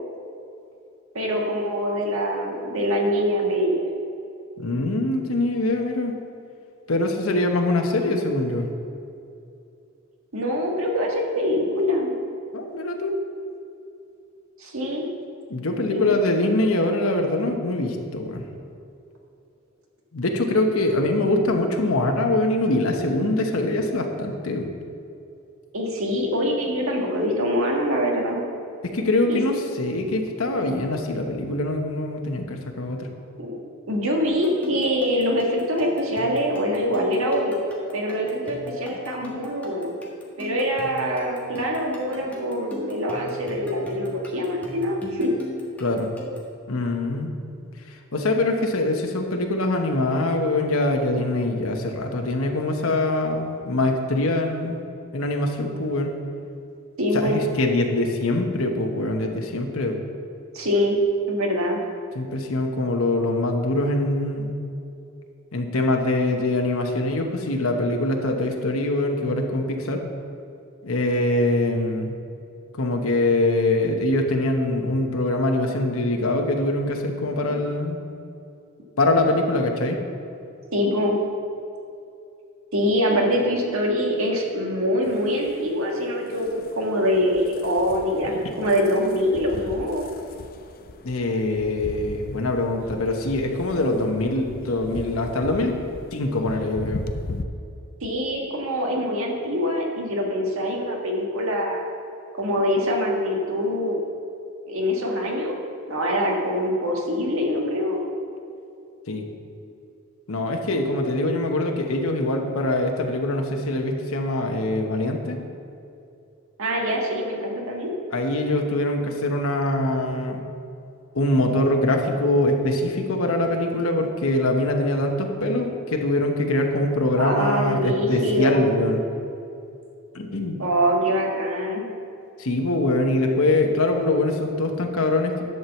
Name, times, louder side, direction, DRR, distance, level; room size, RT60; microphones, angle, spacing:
voice 1, 1.1-3.8 10.3-12.1 14.6-15.0 15.9-16.2 25.7-28.4 29.3-29.4 33.4-33.6 33.9-37.6 37.9-39.9 40.4-45.3 57.0-57.4 60.5-61.0 61.3-61.8 80.7-81.2 82.7-86.5 86.7-90.0 98.0-101.8 102.4-104.0 104.6-105.5 105.9-108.0 116.6-117.9 127.2-128.7 130.6-131.9, equal, 70° right, 0 dB, 1.6 m, -24 dB
voice 2, 4.6-6.1 6.9-8.7 12.5-13.2 15.5-18.4 20.1-24.7 28.9-33.1 45.8-46.1 46.7-47.3 48.1-54.8 55.1-56.1 57.1-60.0 62.1-64.6 65.5-70.0 70.8-72.1 72.7-78.0 79.0-80.0 88.3-88.4 91.0-95.8 96.1-97.0 109.1-109.2 110.3-115.4 118.1-120.4 121.1-129.0 130.1-130.6 132.4-135.4, left 2 dB, 75° left, 3 dB, 1.1 m, -23 dB
sound 1, 34.2-46.6, left 1 dB, 5° left, 1.3 m, -39 dB
sound 2, 85.0-97.4, left 3 dB, 45° left, 0.5 m, -39 dB
11.0 x 4.6 x 7.0 m, 2.6 s
head